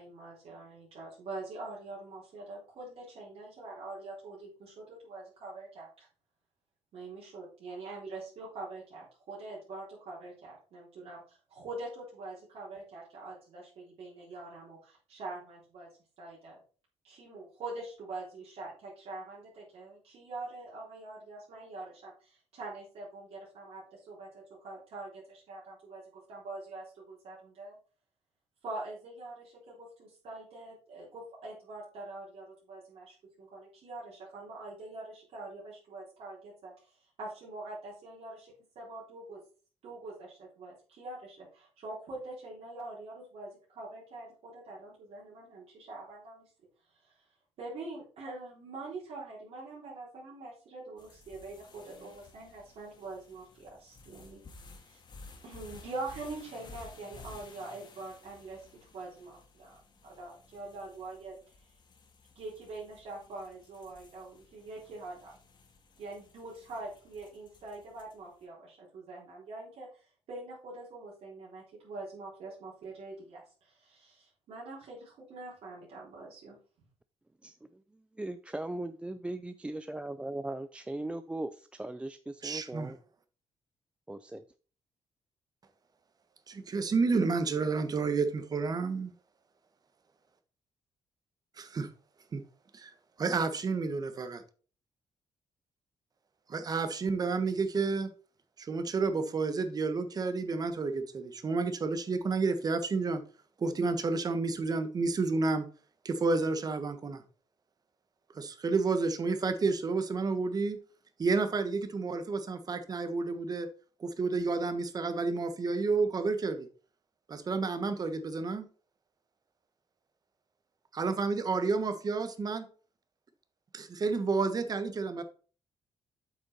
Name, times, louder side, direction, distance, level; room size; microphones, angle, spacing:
voice 1, 0.0-6.1 6.9-15.9 16.2-16.6 17.0-27.8 28.6-39.4 39.8-46.5 46.9-47.2 47.6-54.4 54.8-55.0 55.4-59.8 60.0-61.4 62.4-65.4 66.0-76.6, right 2 dB, 70° right, 3.7 m, -44 dB
sound 1, 51.0-68.3, left 3 dB, 45° left, 2.1 m, -55 dB
voice 2, 77.4-77.8 78.2-83.0 84.1-84.4, right 1 dB, 10° right, 0.4 m, -39 dB
voice 3, 82.4-82.9 86.5-89.1 91.6-91.9 92.3-92.4 92.7-92.9 93.2-94.4 96.5-98.1 98.6-103.2 103.6-105.7 106.0-107.2 108.3-110.8 111.2-113.7 114.0-116.7 117.3-118.7 120.9-122.7 123.7-125.2, right 4 dB, 40° right, 1.1 m, -30 dB
8.1 x 5.5 x 4.3 m
cardioid pair, 110°, 10 cm